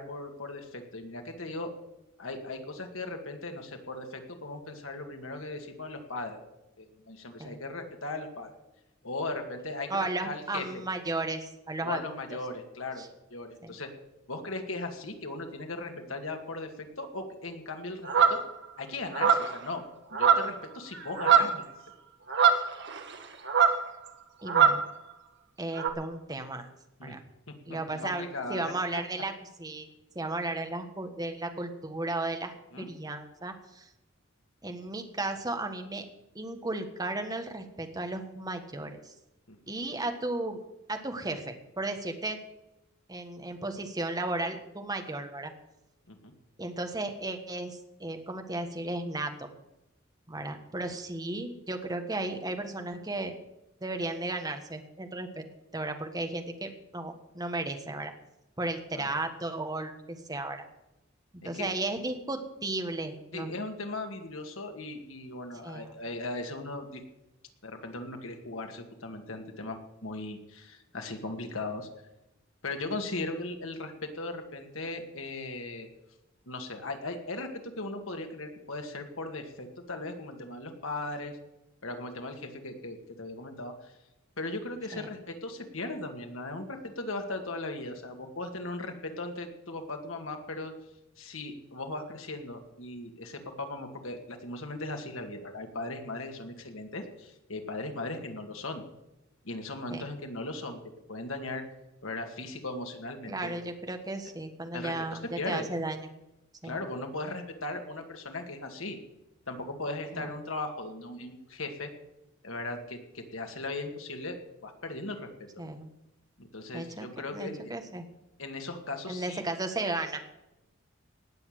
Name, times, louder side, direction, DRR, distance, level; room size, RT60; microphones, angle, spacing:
voice 1, 0.0-1.7 2.2-6.4 6.8-8.5 9.0-10.8 11.8-13.9 14.3-18.4 18.8-19.8 20.1-21.6 27.0-27.2 27.7-29.0 32.7-32.9 39.5-39.7 46.1-46.3 58.9-59.1 61.5-61.7 63.3-67.0 67.6-71.9 72.6-75.9 76.5-81.4 81.8-83.9 84.4-90.7 91.2-98.8 99.4-100.8 101.1-101.6 102.0-103.6 104.7-105.7 106.6-109.0 109.5-111.9 112.4-114.4 114.6-115.6 116.4-117.6 118.4-119.4, left 2 dB, 80° left, 4 dB, 2.2 m, -38 dB
voice 2, 9.9-12.1 13.0-13.1 13.6-13.7 24.4-24.8 25.6-26.7 27.0-27.2 27.7-28.2 28.5-29.3 29.6-29.9 30.1-33.9 34.6-36.0 36.3-39.1 39.7-40.6 40.9-42.4 43.1-45.5 46.6-49.5 50.3-53.3 53.8-55.4 55.7-58.1 58.6-60.6 61.4-63.5 65.6-66.0 84.9-85.1 99.9-100.1 103.3-106.0 106.6-106.8 110.1-110.3 115.6-115.9 116.7-118.1 119.1-120.2, right 2 dB, 20° right, 5 dB, 1.5 m, -34 dB
sound 1, 18.1-18.4 19.1-19.6 20.1-20.7 20.9-21.6 22.3-23.2 23.5-23.9 24.5-24.9 25.8-25.9, right 7 dB, 60° right, 1.5 m, -22 dB
18.5 x 7.1 x 7.8 m, 0.94 s
head